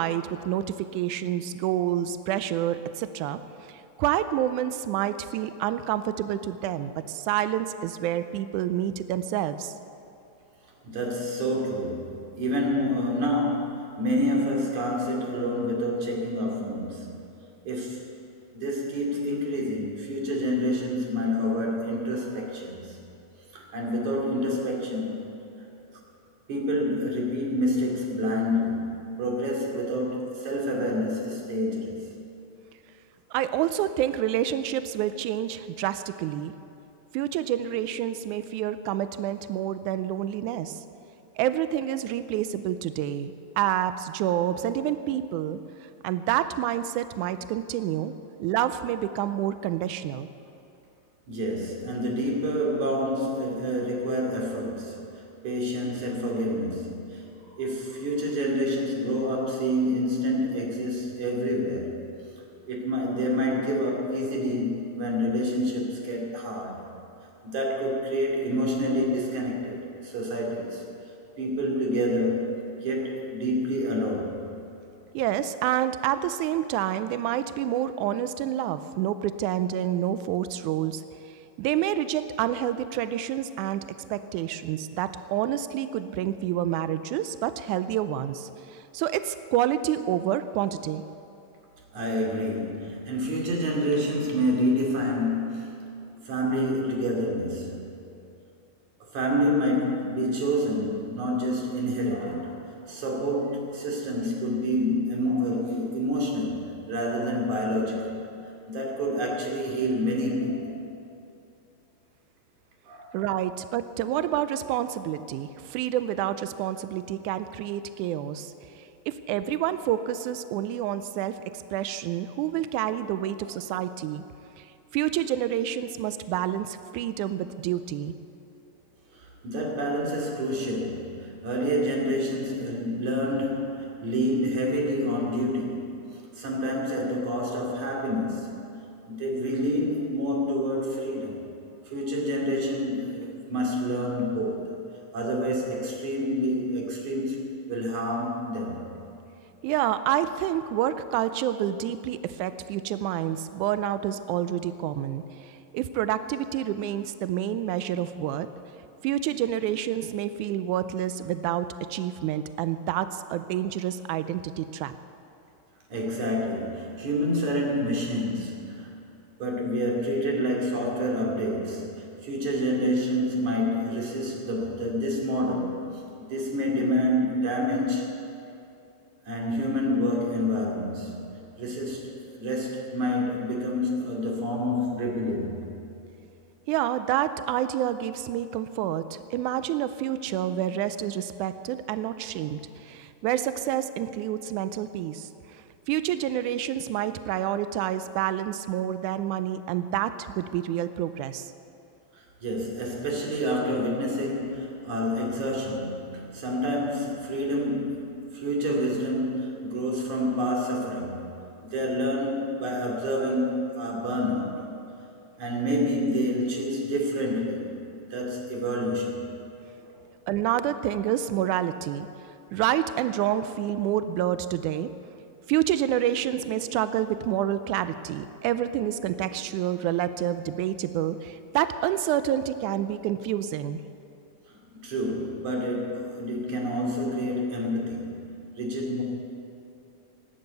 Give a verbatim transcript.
with notifications, goals, pressure, et cetera, quiet moments might feel uncomfortable to them, but silence is where people meet themselves. That's so true. Even uh, now, many of us can't sit alone without checking our phones. If this keeps increasing, future generations might avoid introspections. And without introspection, people repeat mistakes blindly. Progress without self awareness is dangerous. I also think relationships will change drastically. Future generations may fear commitment more than loneliness. Everything is replaceable today apps, jobs, and even people, and that mindset might continue. Love may become more conditional. Yes, and the deeper bonds uh, require efforts, patience, and forgiveness. If future generations grow up seeing instant exists everywhere, it might they might give up easily when relationships get hard. That could create emotionally disconnected societies, people together yet deeply alone. Yes, and at the same time, they might be more honest in love, no pretending, no forced roles. They may reject unhealthy traditions and expectations that honestly could bring fewer marriages but healthier ones. So it's quality over quantity. I agree. And future generations may redefine family togetherness. A family might be chosen, not just inherited. Support systems could be emo- emotional rather than biological. That could actually heal many. Right, but what about responsibility? Freedom without responsibility can create chaos. If everyone focuses only on self expression, who will carry the weight of society? Future generations must balance freedom with duty. That balance is crucial. Earlier generations learned leaned heavily on duty, sometimes at the cost of happiness. They we lean more toward freedom. Future generations must learn both. Otherwise, extremely extremes will harm them. Yeah, I think work culture will deeply affect future minds. Burnout is already common. If productivity remains the main measure of worth, future generations may feel worthless without achievement, and that's a dangerous identity trap. Exactly. Humans aren't machines, but we are treated like software updates. Future generations might resist the, the, this model. This may demand damage and human work environments. Resist, rest might become uh, the form of rebellion. Yeah, that idea gives me comfort. Imagine a future where rest is respected and not shamed, where success includes mental peace. Future generations might prioritize balance more than money, and that would be real progress. Yes, especially after witnessing our exertion. Sometimes freedom, future wisdom grows from past suffering. They are learned by observing our burnout, and maybe they'll choose differently. That's evolution. Another thing is morality. Right and wrong feel more blurred today. Future generations may struggle with moral clarity. Everything is contextual, relative, debatable. That uncertainty can be confusing. True, but it, it can also create empathy. Rigid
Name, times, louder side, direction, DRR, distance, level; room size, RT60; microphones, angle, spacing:
voice 1, 0.0-9.8 33.3-36.5 37.1-40.8 41.4-45.6 46.0-48.1 48.4-50.3 75.1-81.0 81.3-83.8 84.1-91.0 113.1-118.5 118.8-124.2 124.6-124.7 124.9-128.1 149.6-158.5 159.0-164.9 186.7-201.5 220.3-222.1 222.5-224.9 225.5-233.8, right 12 dB, 85° right, 12 dB, 1.7 m, -28 dB
voice 2, 10.8-17.2 17.7-18.1 18.5-23.0 23.5-25.5 26.5-32.1 51.3-61.9 62.6-66.8 67.4-70.8 71.4-74.4 91.9-95.9 96.2-98.0 99.1-108.2 108.7-110.8 112.9-113.1 129.1-135.9 136.4-138.7 139.1-141.5 141.9-144.7 145.1-148.8 165.9-168.9 169.4-176.0 176.3-178.1 179.3-185.8 202.1-211.2 211.6-214.6 215.4-217.7 218.1-219.2 219.8-220.0 234.5-238.3 238.6-239.0, equal, 55° right, -2 dB, 3.8 m, -28 dB
18.5 x 9.4 x 8.1 m, 2.7 s
omnidirectional pair, 4.1 m